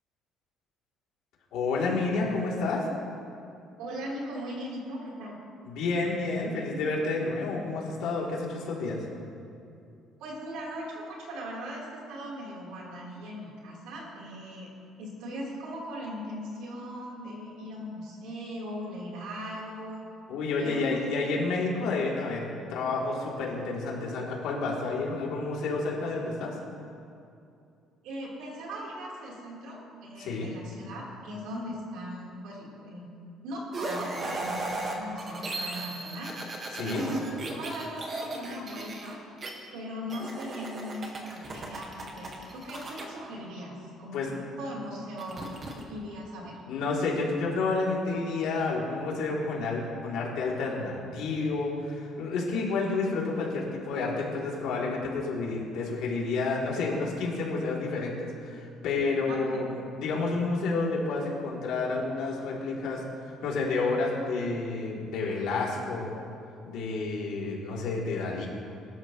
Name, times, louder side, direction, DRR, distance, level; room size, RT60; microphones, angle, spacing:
voice 1, 1.5-2.8 5.6-9.0 20.3-26.6 30.2-30.5 36.7-37.0 44.1-44.3 46.6-63.0 63.4-66.2 66.7-68.5, left 3 dB, 75° left, -4 dB, 3.3 m, -30 dB
voice 2, 3.8-5.4 10.2-14.7 15.0-20.0 20.6-21.0 28.0-33.1 33.4-36.3 36.8-39.2 39.7-44.3 44.6-45.5 45.7-46.6 59.3-59.6, equal, 90° right, -4 dB, 4.1 m, -39 dB
sound 1, 33.7-39.5 40.1-43.0 45.2-45.8, right 2 dB, 30° right, 1.7 m, -36 dB
21.5 x 12.0 x 3.2 m, 2.5 s
cardioid pair, 160°, 0 cm